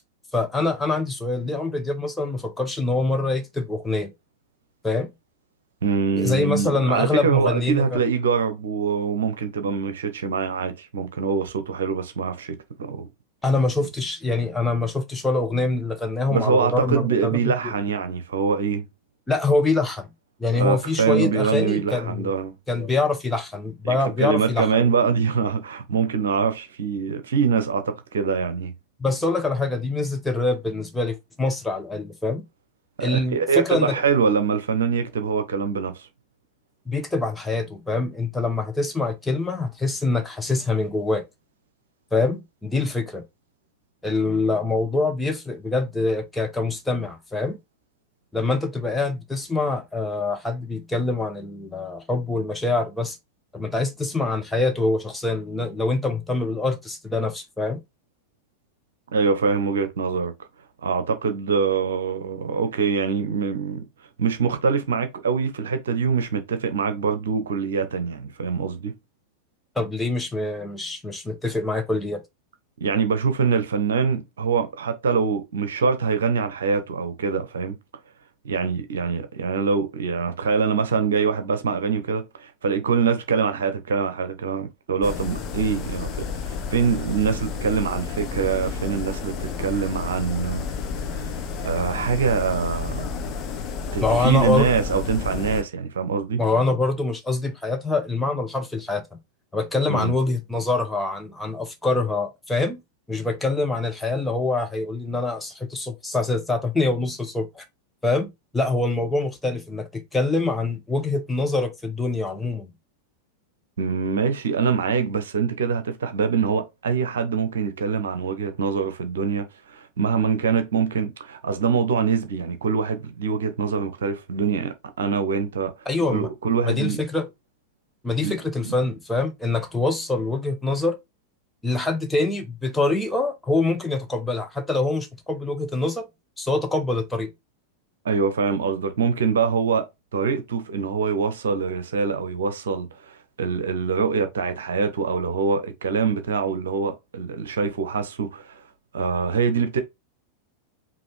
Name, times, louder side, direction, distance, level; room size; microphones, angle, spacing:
voice 1, 0.3-4.1 4.8-5.1 6.2-8.0 13.4-17.7 19.3-20.1 20.4-22.3 22.7-24.9 29.0-32.5 33.0-34.0 36.9-41.2 42.1-43.2 44.0-47.6 48.3-53.2 53.5-57.8 69.8-72.2 94.0-94.7 96.4-99.0 99.5-102.8 103.1-107.6 108.0-112.7 125.9-126.3 126.6-127.3 128.0-131.0 131.6-136.1 136.4-137.3, left 3 dB, 5° left, 1.0 m, -25 dB
voice 2, 5.8-13.1 16.3-18.8 20.5-22.5 23.8-28.7 33.0-36.1 59.1-60.3 60.8-63.8 64.2-68.9 72.8-77.8 78.4-90.6 91.2-91.3 91.6-93.1 93.9-96.4 99.9-100.1 113.8-125.7 126.1-127.0 128.2-128.4 128.6-128.7 138.0-139.9 140.1-148.6 148.9-149.8, right 6 dB, 65° right, 0.9 m, -24 dB
sound 1, 85.0-95.6, left 5 dB, 35° left, 0.8 m, -31 dB
5.2 x 2.8 x 3.5 m
figure-of-eight pair, 90°, 0 cm